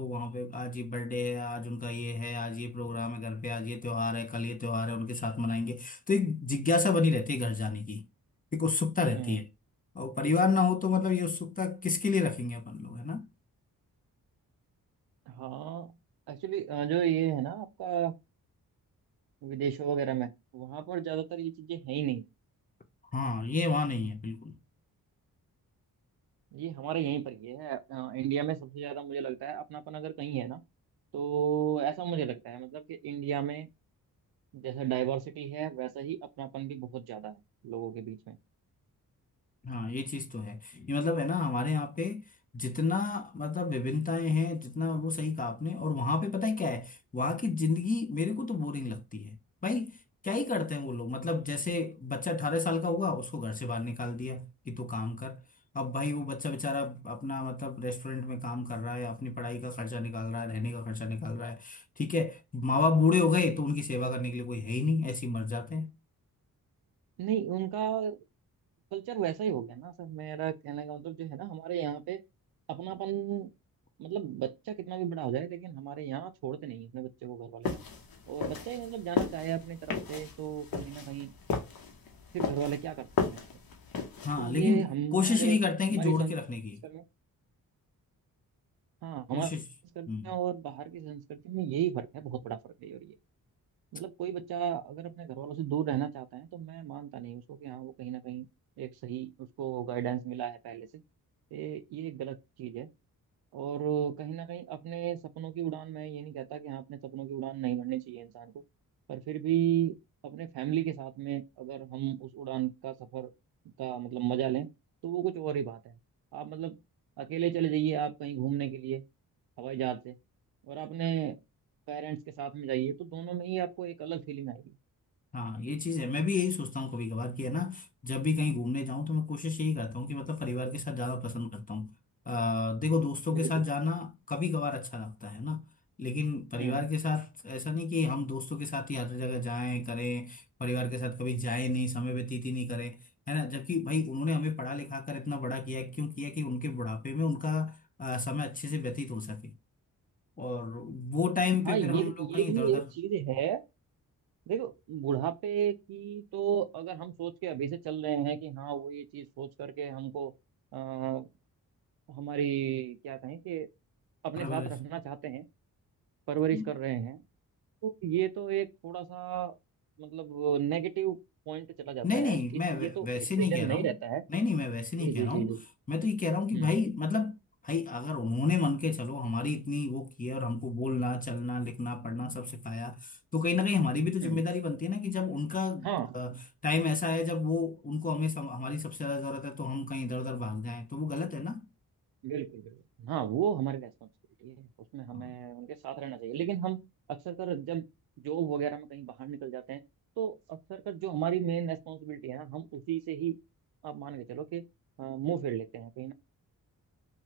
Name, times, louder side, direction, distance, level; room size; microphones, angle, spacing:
voice 1, 0.0-8.0 8.5-9.5 9.9-13.2 23.1-24.5 39.6-42.2 42.5-49.4 49.6-50.0 50.2-55.4 55.7-65.9 84.2-86.8 89.3-89.6 90.1-90.3 125.3-131.9 132.3-135.6 136.0-143.0 143.3-149.5 150.4-152.8 164.4-164.8 166.5-166.7 172.0-173.9 174.3-175.5 175.9-177.3 177.6-185.9 186.1-186.4 186.6-191.6 195.1-195.3, left 4 dB, 20° left, 0.6 m, -31 dB
voice 2, 15.3-16.0 16.3-18.1 19.4-22.2 26.5-30.6 31.1-33.7 34.5-38.4 67.2-68.2 68.9-72.2 72.7-73.5 74.0-77.8 78.3-81.3 82.3-83.5 84.4-85.6 85.9-86.3 86.8-87.0 89.0-89.5 90.0-93.2 93.9-98.5 98.8-100.9 101.5-102.9 103.5-108.6 109.1-110.0 110.2-113.3 113.8-114.7 115.0-115.9 116.3-116.8 117.2-119.0 119.6-120.2 120.7-121.4 121.9-124.6 133.3-133.6 136.6-136.9 151.6-153.6 154.5-160.3 160.7-161.3 162.1-163.7 164.2-165.5 166.3-167.2 167.8-169.6 170.0-171.2 171.5-174.2 175.0-175.6 176.5-176.7 184.2-184.4 185.8-186.2 192.2-194.1 194.4-194.7 194.9-196.8 197.1-197.8 198.2-199.8 200.2-203.4 203.8-204.7 205.0-206.1, right 10 dB, 80° right, 0.5 m, -34 dB
sound 1, 77.6-84.6, left 5 dB, 65° left, 0.9 m, -34 dB
3.0 x 2.3 x 2.7 m
cardioid pair, 65°, 37 cm